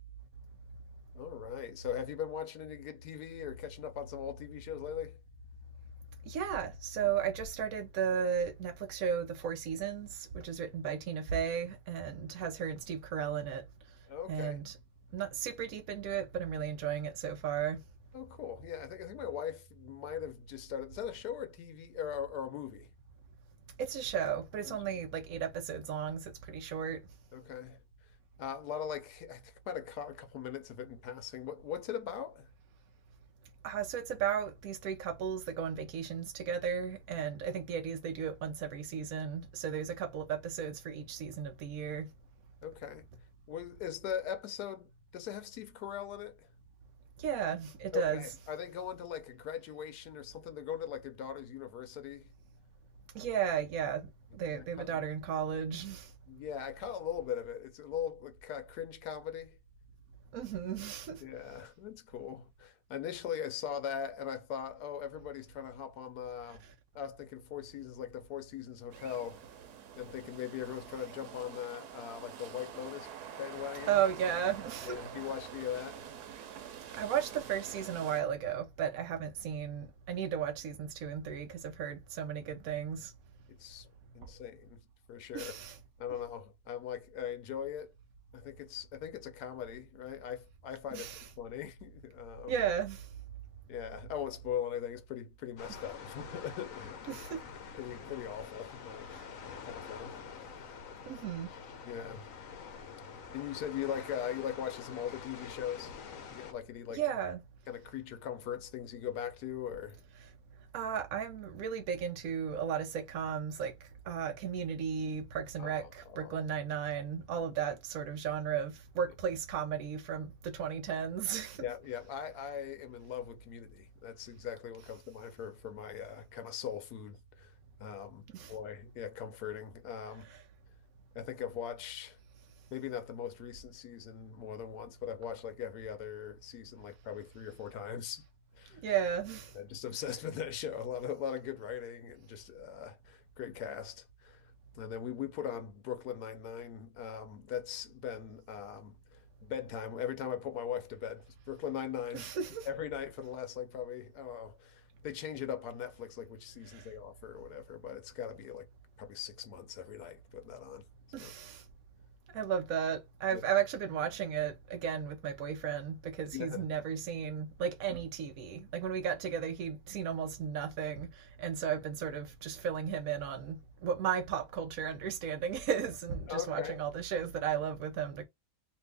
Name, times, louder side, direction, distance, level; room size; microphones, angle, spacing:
voice 1, 1.1-5.2 14.1-14.6 18.1-22.9 24.7-24.8 27.3-27.8 28.4-32.5 42.6-43.1 43.5-46.5 47.9-52.3 54.5-54.9 56.3-59.6 61.2-66.6 66.9-69.4 70.0-73.1 73.4-74.0 74.8-76.1 83.5-83.9 84.1-84.8 85.1-85.5 86.0-87.9 88.3-92.6 93.7-97.0 97.8-99.1 99.6-100.2 101.8-102.3 103.3-106.0 106.3-107.2 107.7-110.0 115.6-116.4 121.6-127.5 127.8-130.3 131.1-132.2 132.7-138.2 138.6-138.8 139.5-152.3 152.7-158.7 159.0-160.9 161.2-161.3 163.3-163.4 166.3-166.7 176.3-176.8, left 9 dB, 85° left, 1.1 m, -40 dB
voice 2, 6.2-13.6 14.3-14.8 15.1-17.8 23.8-27.0 33.6-42.1 47.2-48.2 53.1-56.1 60.3-61.2 66.5-66.7 73.9-75.0 77.0-83.1 85.3-85.8 90.9-91.3 92.5-93.1 97.1-97.4 99.1-99.2 101.1-101.5 106.9-107.4 110.7-121.6 128.3-128.5 130.3-130.4 138.7-139.6 152.1-152.7 156.7-156.9 161.1-161.6 162.3-178.2, right 8 dB, 75° right, 1.0 m, -35 dB
sound 1, 68.9-78.2, right 8 dB, 90° right, 1.2 m, -47 dB
sound 2, 95.6-106.5, left 6 dB, 65° left, 1.0 m, -47 dB
2.8 x 2.6 x 3.3 m
omnidirectional pair, 1.6 m